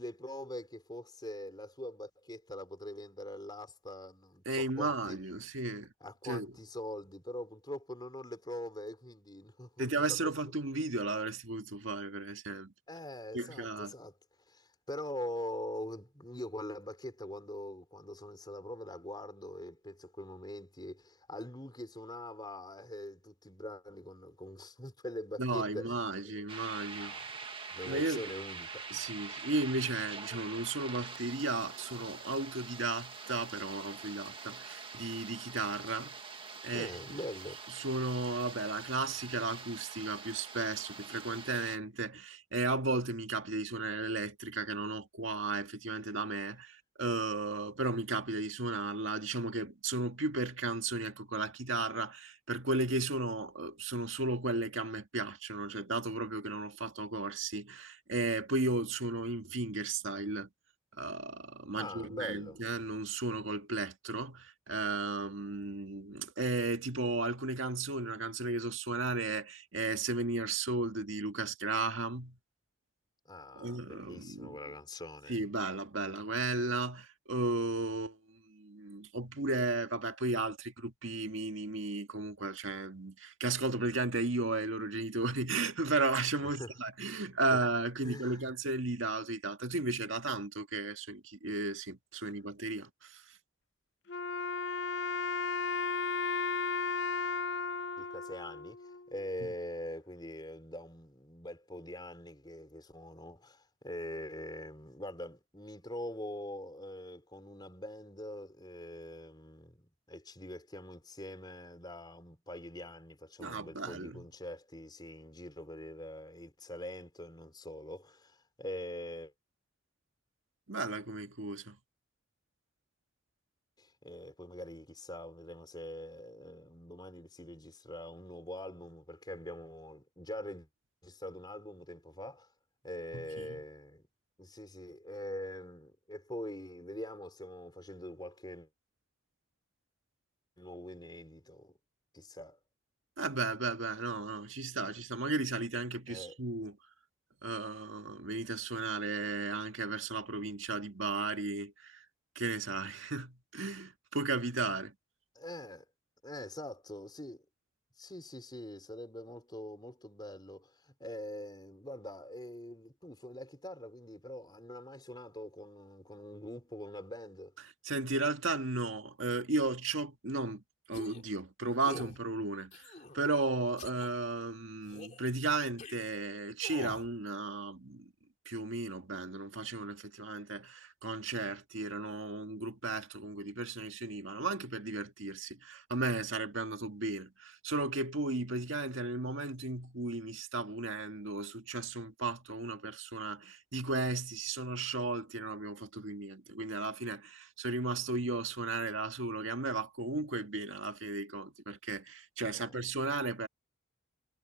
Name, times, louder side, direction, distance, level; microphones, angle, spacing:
voice 1, 0.0-5.2 6.0-10.2 12.9-14.2 14.5-26.0 26.3-26.4 26.9-27.3 27.7-28.9 36.7-37.6 61.8-62.6 73.3-75.4 86.4-86.8 87.5-87.6 88.0-88.5 92.2-92.3 98.0-98.8 99.1-119.3 123.8-130.7 131.0-132.5 132.8-134.0 134.4-138.7 140.6-141.7 142.1-142.6 146.1-146.4 155.4-155.8 156.2-157.5 158.0-167.5 202.5-202.8, left 1 dB, 20° left, 5.2 m, -44 dB
voice 2, 4.5-5.9 6.2-6.5 9.8-12.7 13.3-13.9 25.4-27.1 27.9-28.3 28.9-36.1 36.6-36.9 37.8-60.5 61.0-72.4 73.6-74.5 75.3-78.2 78.5-93.2 99.4-99.5 113.4-114.2 120.7-121.8 133.1-133.5 143.2-146.8 147.4-152.0 152.4-154.9 167.8-170.6 170.9-178.0 178.5-203.5, right 3 dB, 80° right, 1.8 m, -35 dB
sound 1, 26.5-41.8, right 5 dB, 25° right, 1.7 m, -45 dB
Wind instrument woodwind instrument, 94.1-99.3, left 4 dB, 60° left, 0.6 m, -34 dB
sound 2, 170.9-171.3 171.8-172.2 172.7-173.2 173.8-174.1 174.8-175.2 175.8-176.0 176.6-177.1, left 2 dB, 35° left, 2.5 m, -46 dB
head